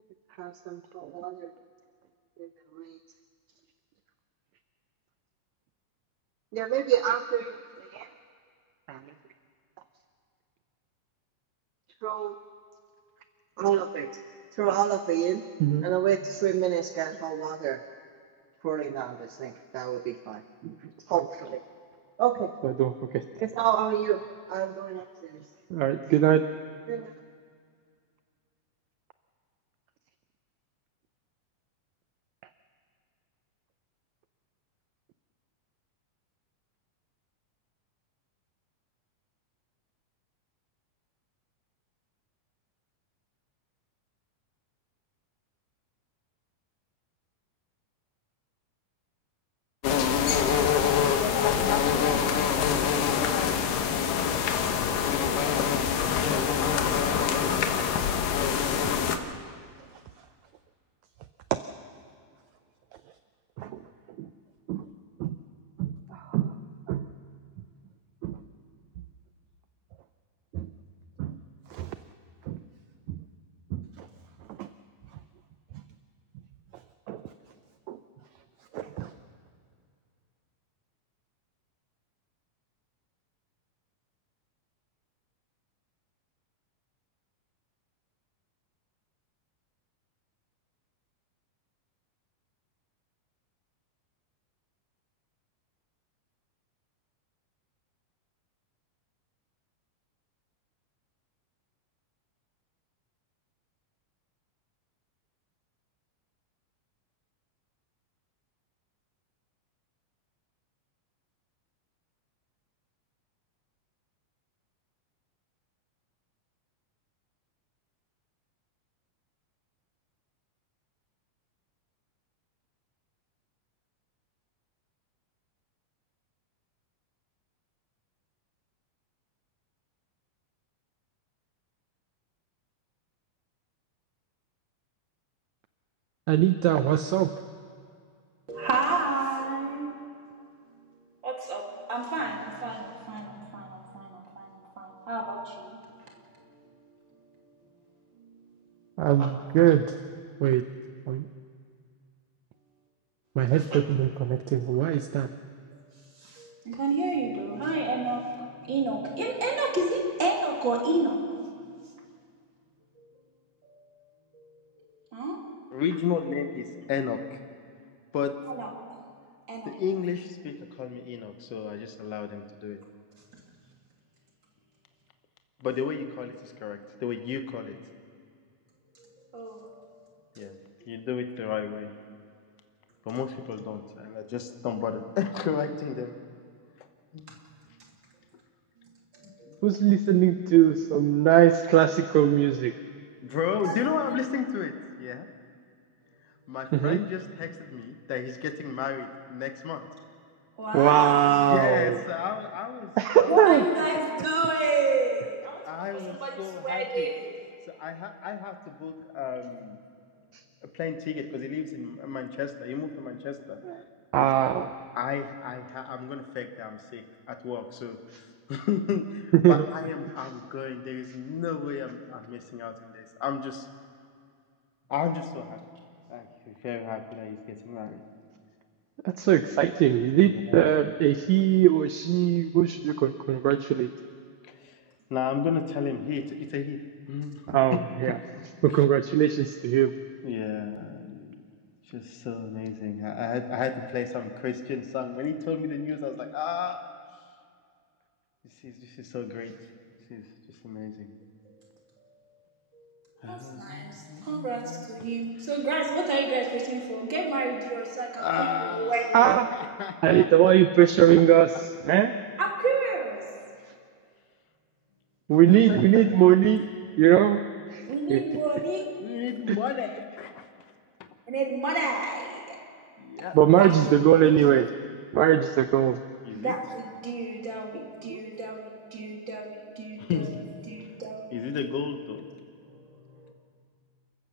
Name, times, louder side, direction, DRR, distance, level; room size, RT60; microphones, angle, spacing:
voice 1, 0.4-1.5 2.4-2.5 6.5-7.6 7.9-8.1 8.9-9.0 12.0-12.3 13.6-14.1 14.6-17.8 18.6-20.7 21.1-21.6 22.2-24.2 24.5-25.0 25.7-26.4 26.9-27.1 61.5-61.6 63.6-63.7 64.2-64.3 64.7-64.8 65.2-65.4 65.8-66.5 66.9-67.1 68.2-68.4 70.5-70.7 71.2-71.4 71.7-71.9 72.5-72.6 73.1-73.2 73.7-73.8 74.6-74.7 77.1-77.2 77.9-78.0 78.7-79.1 136.3-137.3 149.0-149.9 150.4-150.6 151.1-151.2 153.4-155.3 189.6-192.7 196.7-197.0 200.7-202.0 203.0-203.6 213.6-213.8 214.1-214.7 219.4-219.6 229.0-233.9 237.5-238.2 238.6-239.9 259.1-259.5 260.0-262.1 265.3-266.6 267.0-267.4 267.7-268.2 269.5-269.6 273.3-274.7 275.1-276.0 278.1-278.2, right 12 dB, 75° right, 11 dB, 1.7 m, -22 dB
sound 1, 49.8-59.2, left 7 dB, 90° left, 2.8 m, -25 dB
voice 2, 138.5-140.0 141.2-145.8 156.2-161.2 163.6-163.7 164.3-164.5 165.1-165.4 168.5-168.9 169.5-169.7 172.7-172.8 179.3-179.8 180.4-180.6 189.1-189.6 193.2-193.3 193.6-193.8 200.6-201.5 203.3-206.3 206.6-207.3 252.7-252.9 253.2-259.3 262.4-263.2 267.9-268.9 271.3-272.6 273.6-273.9 274.2-274.6 276.3-280.3 280.7-281.4 282.7-283.3, right 3 dB, 35° right, 0 dB, 3.1 m, -30 dB
voice 3, 165.7-167.2 168.1-168.3 169.7-172.8 175.6-177.8 180.4-180.5 180.9-181.9 183.1-186.1 187.1-187.4 189.3-189.6 193.2-194.7 195.0-195.3 196.5-199.9 201.4-202.9 203.2-203.4 205.7-207.1 207.8-209.8 210.7-213.6 214.2-214.3 214.9-218.0 218.5-223.7 224.9-225.6 226.1-228.0 230.3-230.8 234.6-234.7 235.1-236.8 237.1-237.4 240.2-241.4 241.9-246.8 248.6-249.5 250.1-250.3 250.6-251.1 253.2-254.9 258.2-260.3 265.5-266.1 269.0-270.5 271.0-271.1 273.0-273.4 276.3-276.5 280.0-280.4 281.3-282.3, left 8 dB, 60° left, 7 dB, 1.8 m, -32 dB
28.5 x 15.0 x 7.1 m, 2.2 s
omnidirectional pair, 3.7 m